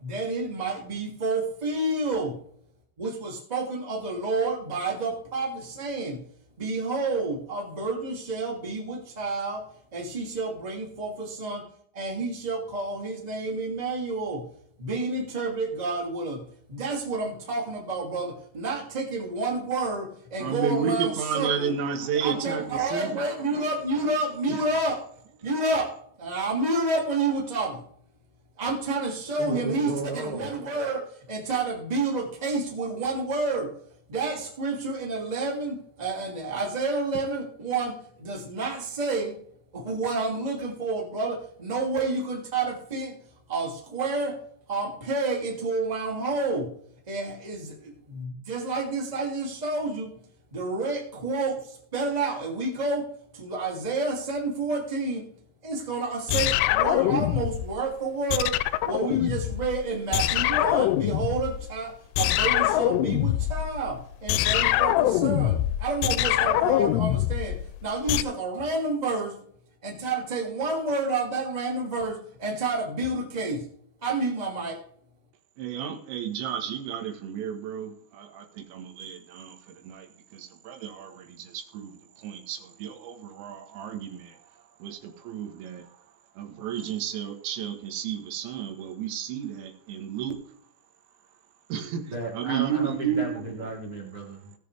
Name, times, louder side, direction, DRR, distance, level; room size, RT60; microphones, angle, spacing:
voice 1, 0.0-2.4 3.0-6.2 6.6-11.7 11.9-14.5 14.8-21.8 22.2-25.1 25.4-27.8 28.6-33.8 34.1-39.4 39.7-43.2 43.5-44.4 44.7-46.7 47.1-50.1 50.5-55.3 55.6-69.4 69.8-73.7 74.0-74.8, right 3 dB, 15° right, -1 dB, 1.7 m, -29 dB
voice 2, 20.4-23.3 24.5-24.6 75.6-84.4 84.8-85.9 86.4-90.4 91.7-93.5, right 8 dB, 85° right, 5 dB, 3.8 m, -32 dB
voice 3, 29.4-30.5 92.1-94.5, right 3 dB, 55° right, -1 dB, 1.6 m, -34 dB
sound 1, 56.3-57.8 58.3-59.8 60.1-61.7 62.2-68.2, left 15 dB, 80° left, 2.6 m, -24 dB
18.0 x 7.5 x 3.3 m, 0.64 s
omnidirectional pair, 5.1 m